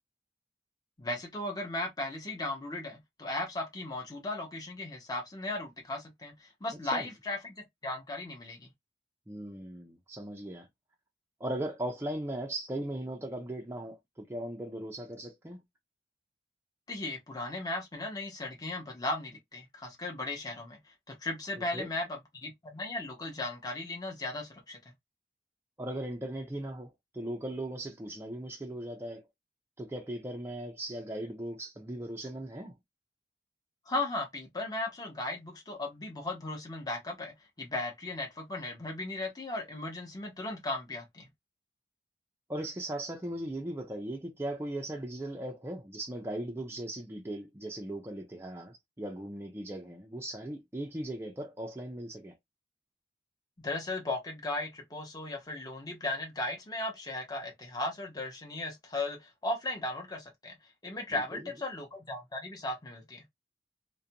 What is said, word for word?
वैसे तो अगर मैप पहले से ही डाउनलोडेड है तो ऐप्स आपकी मौजूदा लोकेशन के हिसाब से नया रूट दिखा सकते हैं। बस अच्छा। लाइव ट्रैफिक जैसी जानकारी नहीं मिलेगी। हुँ, समझ गया। और अगर ऑफ़लाइन मैप्स कई महीनों तक अपडेट ना हो, तो क्या उन पर भरोसा कर सकते हैं? देखिए पुराने मैप्स में ना नई सड़कें या बदलाव नहीं दिखते, खासकर बड़े शहरों में। तो ट्रिप से पहले ओके। मैप अपडेट करना या लोकल जानकारी लेना ज़्यादा सुरक्षित है। और अगर इंटरनेट ही ना हो, तो लोकल लोगों से पूछना भी मुश्किल हो जाता है। तो क्या पेपर मैप्स या गाइड बुक्स अब भी भरोसेमंद हैं? हाँ हाँ, पेपर मैप्स और गाइड बुक्स तो अब भी बहुत भरोसेमंद बैकअप है। ये बैटरी या नेटवर्क पर निर्भर भी नहीं रहती और इमरजेंसी में तुरंत काम भी आती हैं। और इसके साथ-साथ ही मुझे ये भी बताइए कि क्या कोई ऐसा डिजिटल ऐप है, जिसमें गाइड बुक्स जैसी डिटेल, जैसे लोकल इतिहास या घूमने की जगहें, वो सारी एक ही जगह पर ऑफ़लाइन मिल सकें? दरअसल पॉकेट गाइड, रिपोसो या फिर लोनली प्लैनेट गाइड्स में आप शहर का इतिहास और दर्शनीय स्थल ऑफलाइन डाउनलोड कर सकते हैं। इनमें ट्रैवल बिल्कुल। टिप्स और लोकल जानकारी भी साथ में मिलती है।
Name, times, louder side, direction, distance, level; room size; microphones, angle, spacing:
voice 1, 1.0-8.7 16.9-24.8 33.9-41.3 53.6-60.6 60.8-63.2, left 2 dB, 20° left, 0.8 m, -36 dB
voice 2, 9.3-10.7 11.4-15.6 21.6-21.9 25.8-29.2 29.8-32.7 42.5-52.4 61.1-61.5, right 1 dB, 15° right, 0.4 m, -38 dB
2.4 x 2.1 x 2.8 m
head